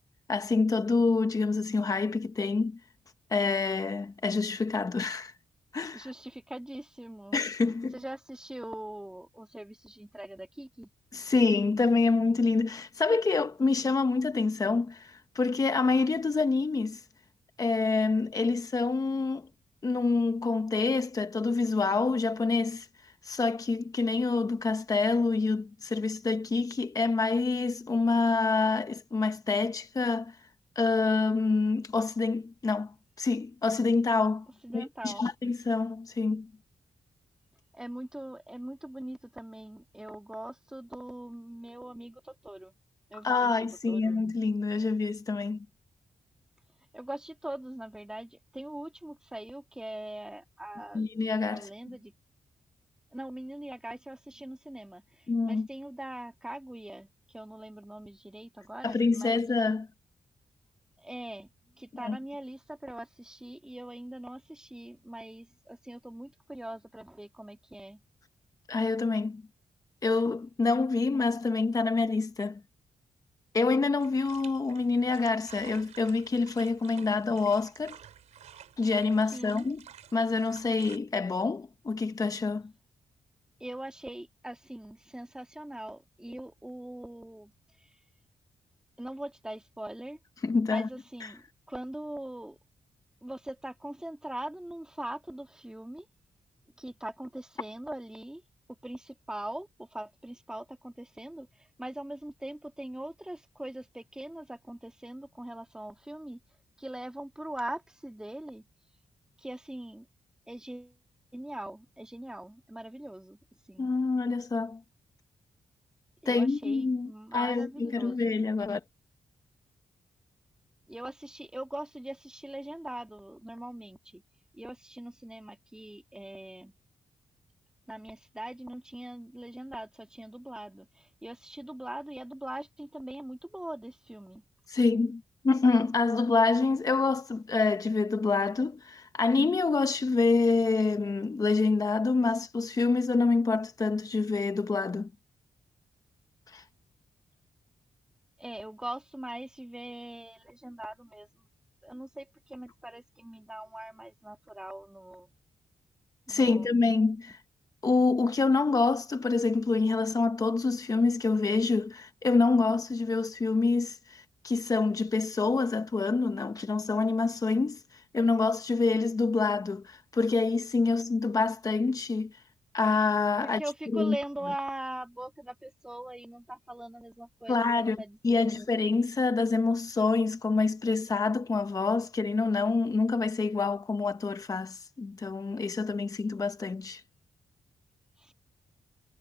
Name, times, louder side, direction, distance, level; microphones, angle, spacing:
voice 1, 0.3-2.8 3.3-5.3 5.7-6.1 7.3-7.9 11.1-17.0 17.6-19.5 19.8-30.4 30.8-34.5 34.7-36.5 43.2-45.6 50.9-51.7 55.3-55.7 58.8-59.9 61.9-62.2 68.7-69.4 70.0-72.6 73.5-78.0 78.8-79.8 80.1-82.7 90.4-90.9 91.2-91.3 113.8-114.8 116.3-118.8 134.7-145.1 146.5-146.6 156.3-157.4 157.8-172.4 172.7-173.6 173.9-174.2 177.5-187.0, left 4 dB, 30° left, 1.0 m, -27 dB
voice 2, 5.9-7.4 7.9-10.9 34.6-35.2 37.7-42.7 43.1-44.2 46.9-51.1 51.5-52.1 53.1-59.5 61.0-61.5 61.8-68.0 79.3-79.7 83.6-87.5 89.0-90.2 90.7-91.4 91.7-92.6 93.2-96.1 96.8-98.4 98.8-106.4 106.8-108.6 109.4-110.1 110.5-111.0 111.3-113.4 113.7-113.9 116.2-118.2 120.9-124.2 124.5-126.7 127.9-134.4 148.4-151.3 151.8-155.3 156.3-156.8 173.4-178.7 188.2-188.3, right 1 dB, 5° right, 2.0 m, -41 dB
sound 1, 74.0-81.0, right 9 dB, 85° right, 3.8 m, -52 dB
cardioid pair, 100°, 11 cm